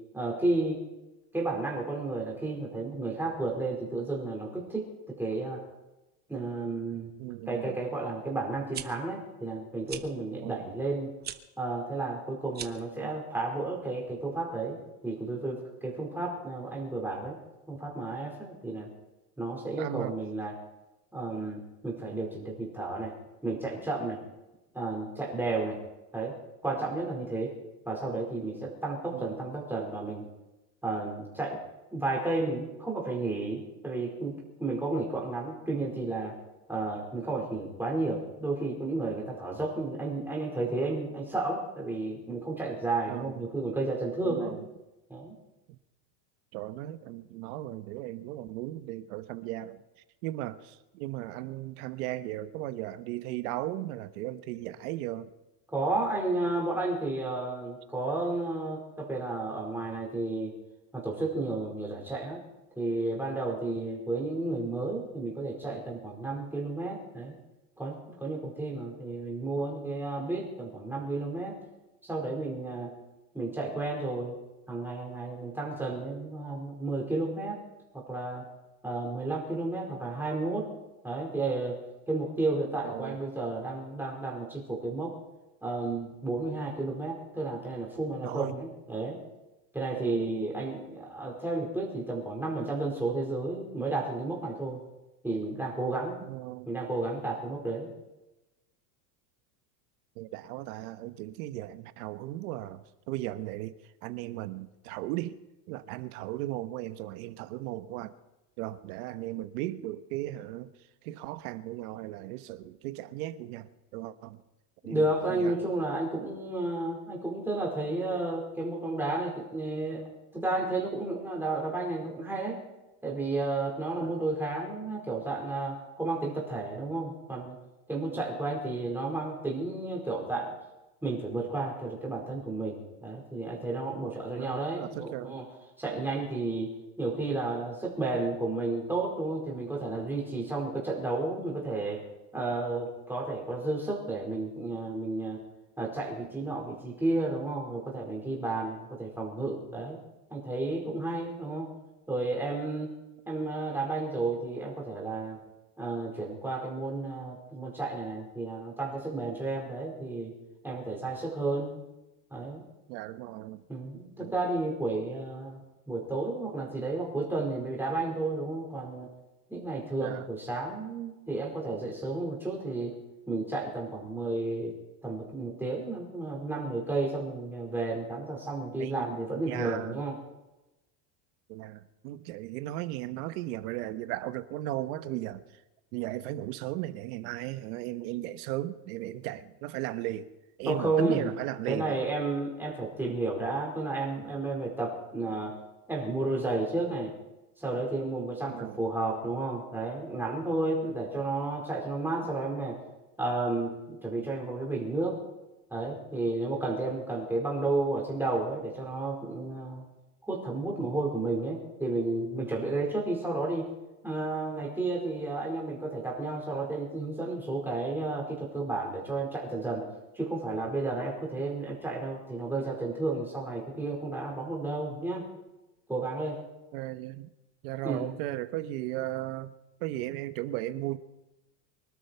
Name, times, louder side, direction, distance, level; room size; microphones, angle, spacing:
voice 1, 0.1-0.8 1.3-5.6 6.3-7.1 7.5-11.1 11.6-17.4 17.7-18.9 19.4-20.6 21.1-23.1 23.4-24.2 24.7-25.8 26.1-26.4 26.6-27.5 27.8-30.2 30.8-31.6 31.9-34.3 34.6-36.4 36.7-44.6 45.1-45.3 55.7-60.5 60.9-62.4 62.7-67.3 67.8-71.6 72.0-72.9 73.3-74.4 74.7-77.6 77.9-78.5 78.8-80.7 81.0-81.8 82.1-85.1 85.6-89.2 89.7-94.8 95.2-96.2 96.7-97.9 114.8-120.0 120.3-122.6 123.0-127.6 127.9-130.5 131.0-135.5 135.8-136.7 137.0-142.0 142.3-145.4 145.8-150.0 150.3-151.7 152.1-152.9 153.3-155.4 155.8-160.3 160.6-161.8 162.3-162.6 163.7-169.1 169.5-173.0 173.3-174.7 175.0-180.2 190.6-191.3 191.7-195.6 195.9-197.1 197.6-202.8 203.2-205.2 205.7-209.8 210.2-213.7 214.0-219.9 220.1-225.3 225.9-226.4 227.8-228.1, right 2 dB, 5° right, 4.9 m, -32 dB
voice 2, 7.2-7.8 10.3-10.6 19.8-20.1 29.1-29.4 43.1-43.3 44.2-44.6 45.7-45.8 46.5-49.8 50.2-55.3 82.8-83.2 88.2-88.5 89.9-90.7 96.2-96.7 100.2-103.7 104.0-105.4 105.7-108.1 108.6-110.7 111.0-114.4 114.8-115.5 124.0-124.1 128.1-128.2 134.0-135.4 135.9-136.2 162.9-163.6 164.2-164.3 170.0-170.3 178.8-179.2 179.5-180.0 181.5-185.4 185.9-190.3 190.6-192.0 198.5-198.8 226.7-227.3 227.6-229.5 229.8-231.0, right 15 dB, 65° right, 1.3 m, -36 dB
sound 1, 8.5-8.9 9.9-10.1 11.2-11.4 12.5-12.9, right 9 dB, 20° right, 0.8 m, -38 dB
24.0 x 12.5 x 4.6 m
supercardioid pair, 150°, 48 cm